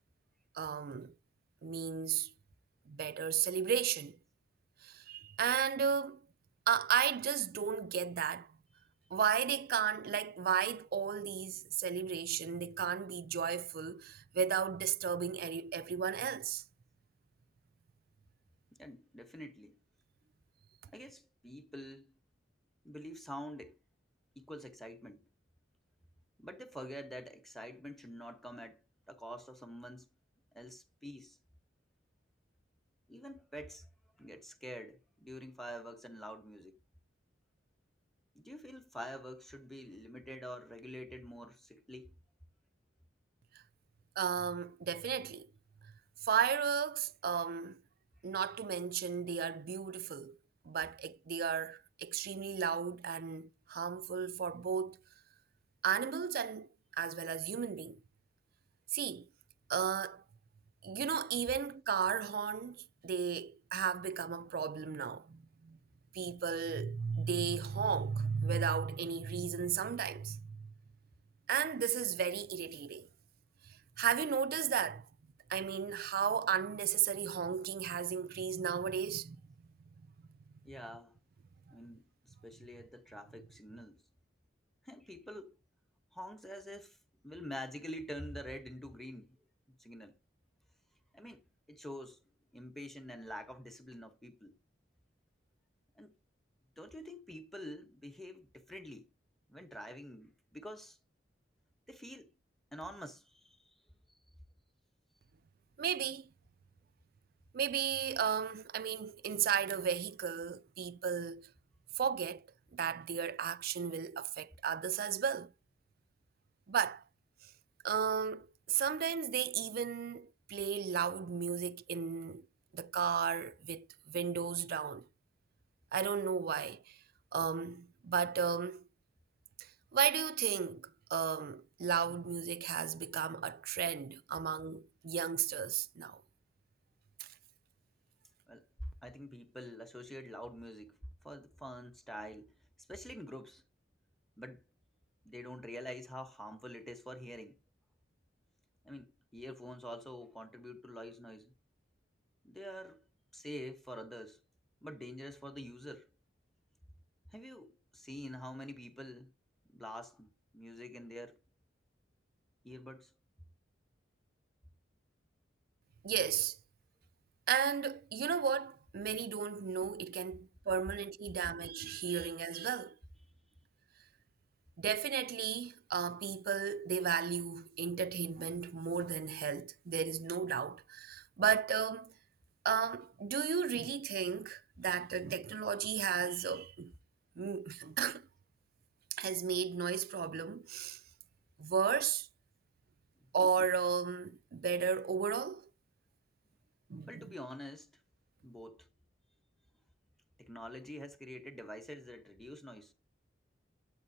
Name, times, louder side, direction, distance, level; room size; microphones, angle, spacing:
voice 1, 0.5-1.1 1.6-2.3 2.9-4.2 4.8-6.2 6.7-8.5 9.1-16.6 44.2-45.5 46.2-47.8 48.2-50.4 50.7-55.0 55.8-56.7 57.0-58.0 58.9-59.3 59.7-60.2 60.8-65.8 66.1-70.7 71.5-73.1 74.0-75.1 75.5-79.4 105.8-106.3 107.5-111.5 112.0-112.4 112.7-115.5 116.7-117.0 117.8-122.4 122.7-125.0 125.9-127.0 127.3-128.8 129.9-130.8 131.1-136.2 137.2-137.3 166.0-166.6 167.5-173.0 174.8-182.1 182.6-186.9 187.4-188.3 189.1-191.0 191.6-192.3 193.3-195.6 196.9-197.3, right 7 dB, 50° right, 0.4 m, -34 dB
voice 2, 18.8-19.7 20.9-22.2 22.8-23.7 24.4-25.2 26.4-30.0 30.5-31.4 33.1-33.9 34.2-36.8 38.3-42.1 80.6-81.2 81.7-84.0 84.8-85.6 86.1-87.0 87.2-89.3 89.7-90.1 91.1-91.4 91.7-92.2 92.5-94.6 96.0-96.1 96.8-99.1 99.5-101.0 101.9-102.3 102.7-103.6 138.5-141.0 141.2-142.6 142.9-143.6 144.4-144.6 145.2-147.6 148.8-151.5 152.4-153.0 153.3-154.4 154.8-156.1 157.3-159.3 159.7-161.4 162.6-163.1 197.0-197.9 198.4-198.9 200.4-202.9, equal, ahead, 0.9 m, -47 dB
8.6 x 8.5 x 2.7 m
head